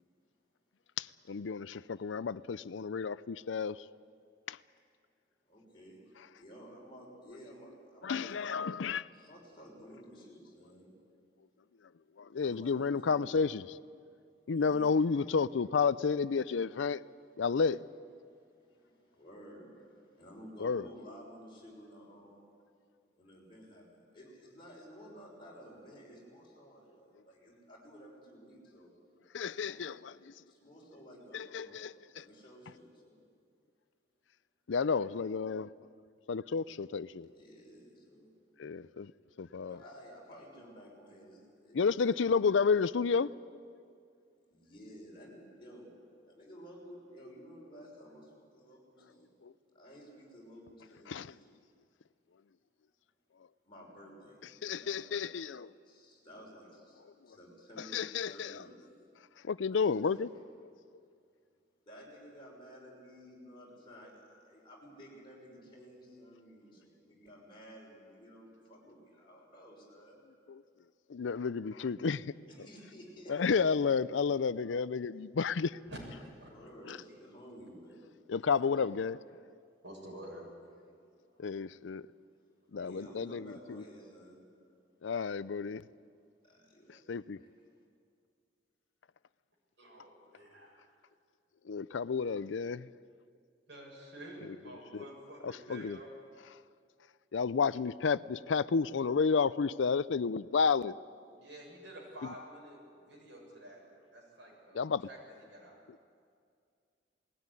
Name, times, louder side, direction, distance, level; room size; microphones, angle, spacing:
voice 1, 1.0-3.8 4.5-4.6 8.0-9.0 12.2-13.8 14.5-17.0 17.4-17.8 20.6-20.9 29.3-30.1 31.3-32.2 34.7-35.7 36.3-37.3 38.6-39.1 39.4-39.8 41.7-43.3 49.4-49.5 51.1-51.4 54.6-55.7 57.9-58.6 59.4-60.3 70.5-70.6 71.1-72.3 73.3-75.7 76.9-77.0 78.3-79.2 81.4-82.0 82.7-83.8 85.0-85.8 87.1-87.4 91.7-92.9 94.5-94.6 94.9-95.0 95.4-96.0 97.3-100.9 102.2-102.3 104.7-105.1, left 5 dB, 85° left, 0.5 m, -31 dB
voice 2, 5.4-6.0 6.4-8.6 9.2-10.9 12.4-13.3 14.5-15.2 18.2-22.5 23.2-28.9 29.5-30.0 30.5-31.8 32.1-33.2 37.3-38.3 39.7-41.8 44.5-49.3 49.7-51.5 53.7-55.2 55.8-59.1 59.7-60.2 61.8-70.2 72.5-73.6 76.4-78.0 78.5-78.9 82.8-84.4 86.4-87.1 87.4-87.8, equal, 25° left, 6.3 m, -53 dB
voice 3, 75.9-76.5 77.1-77.2 79.8-80.5 89.8-90.8 93.7-96.1 101.4-103.8 104.1-105.7, right 1 dB, 80° right, 7.4 m, -49 dB
20.0 x 16.5 x 9.8 m
head